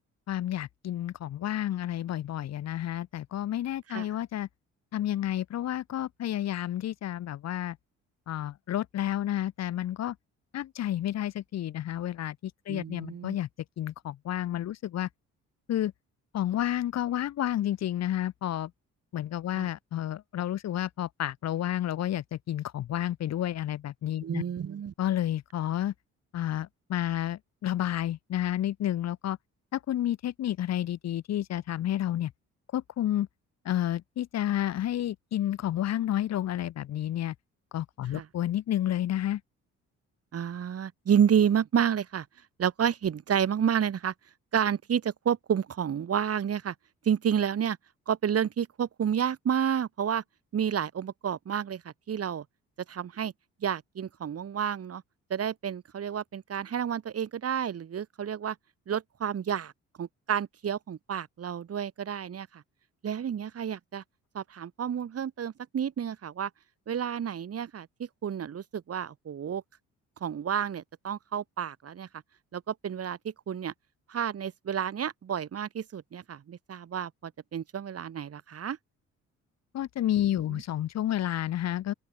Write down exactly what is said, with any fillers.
ความอยากกินของว่างอะไรบ่อยๆอะนะคะแต่ก็ไม่แน่ใจค่ะว่าจะทำยังไงเพราะว่าก็พยายามที่จะแบบว่าอ่าลดแล้วนะคะแต่มันก็ห้ามใจไม่ได้สักทีนะคะเวลาที่เคอืรียดเนี่ยมันก็อยากมจะกินของว่างมันรู้สึกว่าคือของว่างก็ว่างๆจริงๆนะคะพอเหมือนกับว่าค่ะเอ่อเรารู้สึกว่าพอปากเราว่างเราก็อยากจะกินของว่างไปด้วยอะไรแบบนี้อืนะก็มเลยขออ่ามาระบายนะคะนิดหนึ่งแล้วก็ ถ้าคุณมีเทคนิคอะไรดีๆที่จะทำให้เราเนี่ยควบคุมเอ่อที่จะให้กินของว่างน้อยลงอะไรแบบนี้เนี่ยก็ขอรบค่ะ กวนนิดหนึ่งเลยนะคะอายินดีมากๆเลยค่ะแล้วก็เห็นใจมากๆเลยนะคะการที่จะควบคุมของว่างเนี่ยค่ะจริงๆแล้วเนี่ยก็เป็นเรื่องที่ควบคุมยากมากเพราะว่ามีหลายองค์ประกอบมากเลยค่ะที่เราจะทำให้อยากกินของว่างๆเนาะจะได้เป็นเขาเรียกว่าเป็นการให้รางวัลตัวเองก็ได้หรือเขาเรียกว่าลดความอยากของการเคี้ยวของปากเราด้วยก็ได้เนี่ยค่ะแล้วอย่างเงี้ยค่ะอยากจะสอบถามข้อมูลเพิ่มเติมสักนิดหนึ่งอะค่ะว่าเวลาไหนเนี่ยค่ะที่คุณน่ะรู้สึกว่าโอ้โฮ ของว่างเนี่ยจะต้องเข้าปากแล้วเนี่ยค่ะแล้วก็เป็นเวลาที่คุณเนี่ยพลาดในสเวลาเนี้ยบ่อยมากที่สุดเนี่ยค่ะไม่ทราบว่าพอจะเป็นช่วงเวลาไหนเหรอคะก็จะมีอยู่สองช่วงเวลานะคะก็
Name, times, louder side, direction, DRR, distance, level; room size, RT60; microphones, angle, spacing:
voice 1, 0.3-4.5 4.9-7.8 8.3-10.1 10.5-13.5 13.8-15.1 15.7-15.9 16.3-18.7 19.1-24.4 25.0-25.9 26.3-29.4 29.7-32.3 32.7-33.3 33.6-37.3 37.7-39.4 79.7-81.9, left 12 dB, 60° left, 0.9 m, -30 dB
voice 2, 12.7-13.4 19.6-19.7 24.2-24.9 38.1-38.3 40.3-42.3 42.6-44.1 44.5-46.7 47.0-47.8 48.1-50.2 50.5-52.4 52.9-53.3 53.6-55.0 55.3-58.6 58.9-59.7 60.0-62.6 63.0-64.0 64.3-66.5 66.9-69.6 70.2-72.1 72.5-73.7 74.1-78.8 80.5-80.6, right 8 dB, 50° right, 2.6 m, -30 dB
open air
cardioid pair, 90°, 30 cm